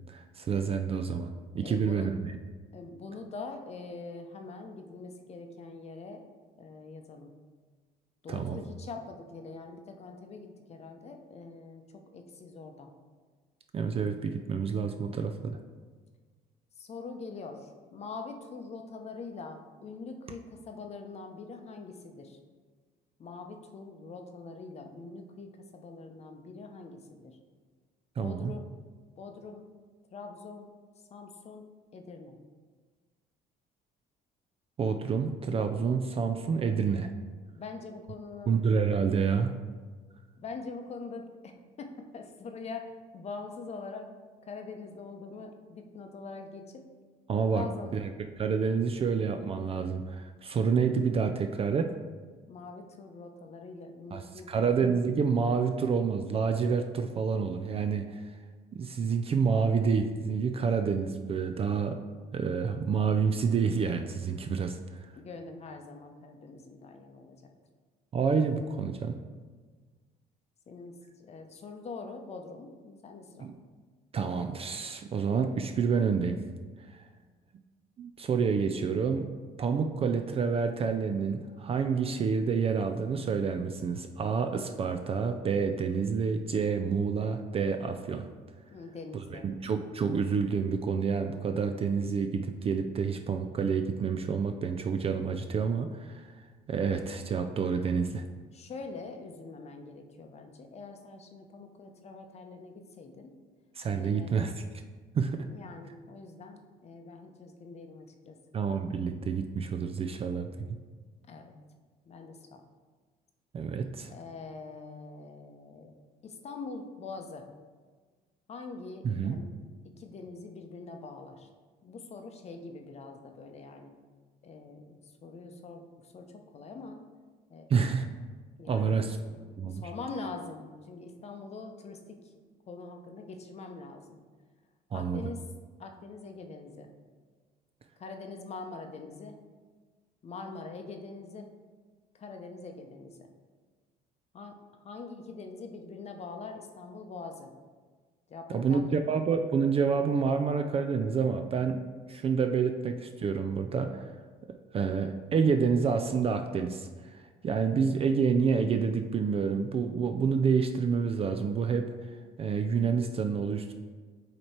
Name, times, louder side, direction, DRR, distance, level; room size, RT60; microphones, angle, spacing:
voice 1, 0.1-2.3 8.3-8.6 13.7-15.6 28.2-28.5 34.8-37.1 38.5-39.5 47.3-47.6 47.9-48.0 48.4-51.9 54.1-58.3 58.7-62.0 62.3-65.1 68.1-69.2 73.4-73.5 74.1-76.4 76.9-77.0 78.0-79.3 79.6-88.3 89.4-96.3 96.7-98.2 103.8-104.5 105.1-105.4 108.5-110.5 113.5-114.1 119.0-119.4 127.7-128.0 128.7-129.2 129.6-129.8 134.9-135.2 148.5-148.8 149.1-151.8 152.1-154.1 154.7-161.9 162.4-163.7, right 6 dB, 35° right, 7 dB, 0.4 m, -28 dB
voice 2, 1.6-2.1 2.7-6.2 6.6-7.3 8.2-11.8 12.1-12.9 16.8-22.4 23.2-27.4 28.2-28.7 29.2-29.7 30.1-30.7 31.1-32.4 37.5-38.6 40.4-44.1 44.5-46.8 47.5-47.9 52.5-54.5 65.1-67.4 70.7-73.5 88.7-89.5 98.5-103.3 103.9-104.5 105.5-108.4 111.3-111.6 112.1-112.6 114.1-115.9 116.2-117.5 118.5-119.5 120.0-121.5 121.8-123.9 124.4-127.0 127.5-127.7 128.6-132.3 132.7-134.2 134.9-135.4 135.8-136.9 138.0-139.4 140.2-141.5 142.1-143.3 144.3-147.5 148.3-149.0, left 4 dB, 40° left, 4 dB, 0.7 m, -44 dB
7.7 x 2.9 x 4.3 m, 1.4 s
cardioid pair, 110°, 17 cm